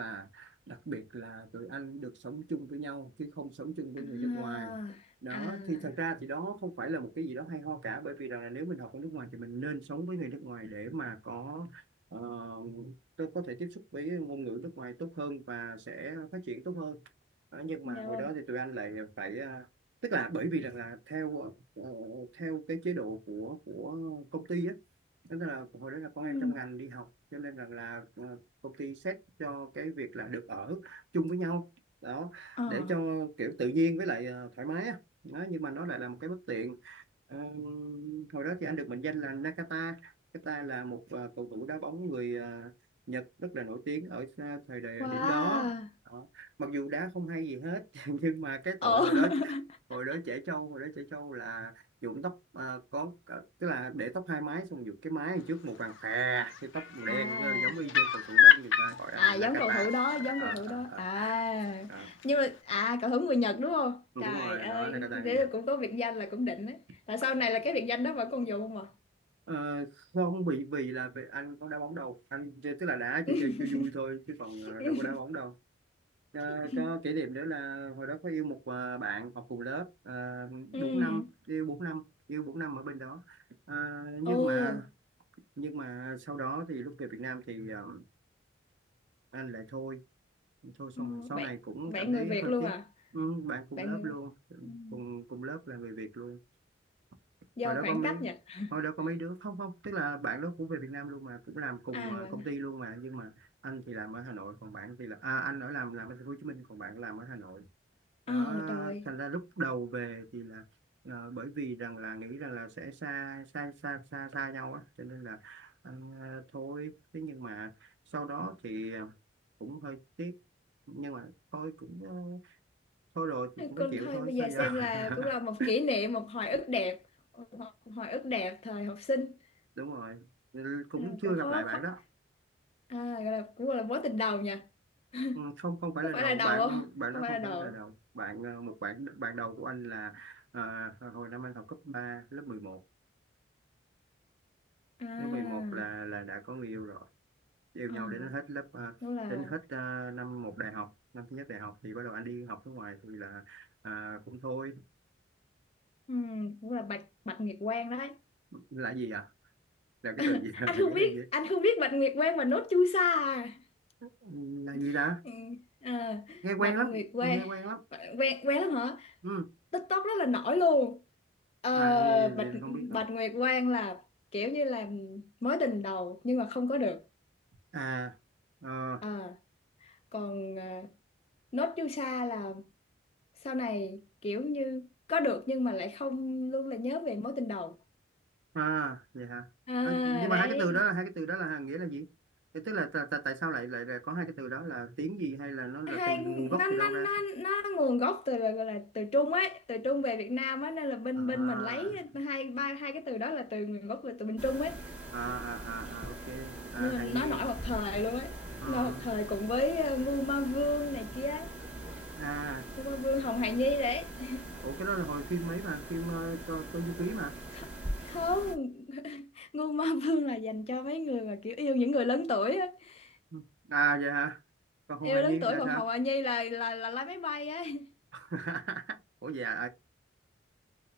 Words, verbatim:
và đặc biệt là tụi anh được sống chung với nhau chứ không sống chung với người nước ngoài. À, Đó thì thật à, ra thì đó không phải là một cái gì đó hay ho cả, bởi vì rằng là nếu mình học ở nước ngoài thì mình nên sống với người nước ngoài để mà có ờ, tôi có thể tiếp xúc với ngôn ngữ nước ngoài tốt hơn và sẽ phát triển tốt hơn. Đó, nhưng mà dạ hồi đó vâng. thì tụi anh lại phải ờ, tức là bởi vì rằng là theo ờ, theo cái chế độ của của công ty á, tức là hồi đó là con em trong Ừ. ngành đi học cho nên rằng là ờ, công ty xét cho cái việc là được ở chung với nhau đó để Ờ. cho kiểu tự nhiên với lại ờ, thoải mái á. Đó, nhưng mà nó lại là một cái bất tiện. Ờ, hồi đó thì anh được mệnh danh là Nakata. Nakata là một ờ, cầu thủ đá bóng người ờ, Nhật rất là nổi tiếng ở ờ, thời đại điểm đó. Wow. Đó. Mặc dù đá không hay gì hết nhưng mà cái tội Ờ. hồi đó hồi đó trẻ trâu hồi đó trẻ trâu là nhuộm tóc ờ, có có- tức là để tóc hai mái xong nhuộm cái mái đằng trước một vàng khè, cái tóc màu đen ờ, giống À. y như cầu thủ đó, người ta gọi À, là giống cầu thủ Nakata. đó, giống cầu Ờ, thủ ờ, đó. ờ, À. ờ. Nhưng mà à cầu thủ người Nhật đúng không? Ừ, đúng Trời rồi, đó ơi, Nakata người thế Nhật. cũng có biệt danh là cũng đỉnh đấy. Tại sau này là cái biệt danh đó vẫn còn dùng không ạ? Ờ, không vì vì là vì anh có đá bóng đâu, anh chơi- tức là đá chơi chơi vui vui thôi chứ còn ờ, đâu có đá bóng đâu. Ờ, có kỷ niệm nữa là hồi đó có yêu một ờ, bạn học cùng lớp uh, bốn Ừ. năm yêu bốn năm yêu bốn năm ở bên đó. Ờ, nhưng mà Ồ. nhưng mà sau đó thì lúc về Việt Nam thì ờ, anh lại thôi thôi Ờ, xong rồi sau Bạn này cũng bạn cảm người thấy Việt hơi luôn tiếc. à? Ừ, bạn cùng lớp Bạn luôn, Ừ. cùng cùng lớp là người Việt luôn. Hồi do đó có khoảng mấy cách nhỉ? hồi đó có mấy đứa không không tức là bạn đó cũng về Việt Nam luôn mà cũng làm cùng À ờ, công vâng. ty luôn mà, nhưng mà anh thì làm ở Hà Nội còn bạn thì là à, anh ở làm làm ở thành phố Hồ Chí Minh còn bạn làm ở Hà Nội. Đó, Ờ trời. thành ra lúc đầu về thì là ờ, bởi vì rằng là nghĩ rằng là sẽ xa xa xa xa xa nhau á cho nên là anh ờ, thôi. Thế nhưng mà sau đó thì ờ, cũng hơi tiếc, nhưng mà thôi cũng ờ, thôi rồi thì cũng phải Cô chịu thôi thôi bây giờ sao giờ. xem là cũng là một kỷ niệm, một hồi ức đẹp, một ho- một hồi ức đẹp thời học sinh. Đúng rồi. Ừ, À, cũng chưa cũng gặp lại khó bạn khó đó. à gọi là cũng gọi là mối tình đầu nha. Ừ, không không phải Có là phải là đầu, đầu bạn không? bạn Không đó phải là không phải là đầu. đầu. Bạn ờ, một bạn bạn đầu của anh là ờ, hồi năm anh học cấp ba lớp mười một. Lớp mười một À, là là đã có người yêu rồi, yêu ờ, nhau đến hết lớp ờ, đúng đến là hết ờ, năm một đại học, năm thứ nhất đại học thì bắt đầu anh đi học nước ngoài thì là à, cũng thôi. ừm, cũng là bạch bạch nguyệt quang đấy. Là gì à, là cái từ gì Anh không nghĩa là gì? biết, anh không biết bạch nguyệt quang và nốt chu sa à? Là gì đó, Ừ. À, nghe quen bạch lắm, nguyệt quang nghe quen lắm. quen quen lắm hả? Ừ. TikTok rất là nổi luôn. Ờ, À vậy, bạch vậy không biết rồi. bạch nguyệt quang là kiểu như là mối tình đầu nhưng mà không có được. À ờ, À, còn à, nốt chu sa là sau này kiểu như có được nhưng mà lại không luôn là nhớ về mối tình đầu. à vậy hả? À, À nhưng mà hai cái từ đấy. đó hai cái từ đó là nghĩa là gì? Thế tức là tại, tại, tại sao lại lại lại có hai cái từ đó, là tiếng gì hay là nó là từ Hai nguồn gốc nó từ nó đâu ra? nó nó nguồn gốc từ là gọi là từ Trung ấy, từ Trung về Việt Nam á, nên là bên bên mình lấy À hai ba hai cái từ đó là từ nguồn gốc là từ bên Trung ấy, à à à, à ok. À nên là hay nó gì. nổi một thời luôn ấy, nổi một À, thời cùng với ờ, Ngưu Ma Vương này kia ấy. à Ngưu Ma Vương Hồng Hài Nhi đấy. ủa cái đó là hồi phim mấy mà phim uh, cho tôi du ký mà. Không, Ngưu Ma Vương là dành cho mấy người mà kiểu yêu những người lớn tuổi á. À vậy hả, còn Hồ Yêu Hài lớn Nhi tuổi, là còn Hồng sao? Hài Nhi là là là lái máy bay ấy. Ủa dạ à,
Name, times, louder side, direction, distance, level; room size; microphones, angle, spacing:
voice 1, 0.0-4.7 5.2-11.8 12.1-17.0 17.5-19.7 20.0-24.7 25.3-31.6 32.0-35.0 35.2-37.0 37.3-40.1 40.4-42.7 43.1-45.7 46.1-49.5 49.9-51.7 52.0-59.9 60.4-61.3 61.9-62.1 64.2-65.5 69.5-69.9 70.1-75.5 76.3-81.2 81.5-82.0 82.3-83.4 83.7-84.8 85.6-88.0 89.3-90.0 90.6-92.7 93.1-96.4 97.6-98.3 98.7-103.3 103.6-107.6 108.3-110.6 111.0-119.1 119.6-120.3 120.9-122.4 123.1-125.3 125.6-125.7 129.8-130.3 130.5-132.0 135.3-142.8 145.2-147.0 147.7-148.9 149.3-154.8 158.5-159.3 160.0-161.2 164.0-165.2 166.4-167.8 169.2-169.5 171.7-172.8 177.7-178.1 178.6-179.0 188.5-189.5 189.8-192.1 192.5-197.1 201.2-202.0 205.1-207.4 208.6-209.1 212.2-212.7 214.6-217.3 223.3-223.4 223.7-224.4 224.9-225.8 228.1-229.7, right 4 dB, 70° right, 0.6 m, -37 dB
voice 2, 4.0-5.0 5.3-5.9 17.9-18.3 26.2-26.6 32.6-32.9 45.0-45.9 48.8-49.6 57.1-57.7 59.2-66.8 67.1-68.9 73.3-73.9 74.8-75.2 76.5-76.9 80.7-81.3 84.3-84.8 91.0-91.5 91.9-92.8 93.8-94.1 94.6-95.0 97.6-98.7 101.9-102.4 108.3-109.1 123.6-127.0 127.3-129.3 131.0-131.8 132.9-134.6 135.1-135.4 136.0-136.8 137.1-137.8 145.0-145.9 147.9-148.3 149.0-149.5 156.1-158.2 160.2-163.6 165.3-165.5 165.8-167.5 167.9-169.1 169.7-171.0 171.6-174.0 174.3-177.0 179.0-179.3 179.8-180.9 181.5-182.7 183.4-187.7 189.7-190.8 195.9-204.8 206.7-208.3 208.7-211.5 212.8-214.4 217.6-217.7 218.0-223.1 225.0-227.9, left 3 dB, 30° left, 0.4 m, -32 dB
sound 1, 55.9-56.2 56.5-60.6 62.2-62.3, left 9 dB, 90° left, 0.5 m, -26 dB
sound 2, 204.4-218.6, right 1 dB, 5° right, 0.7 m, -42 dB
2.9 x 2.1 x 3.9 m
head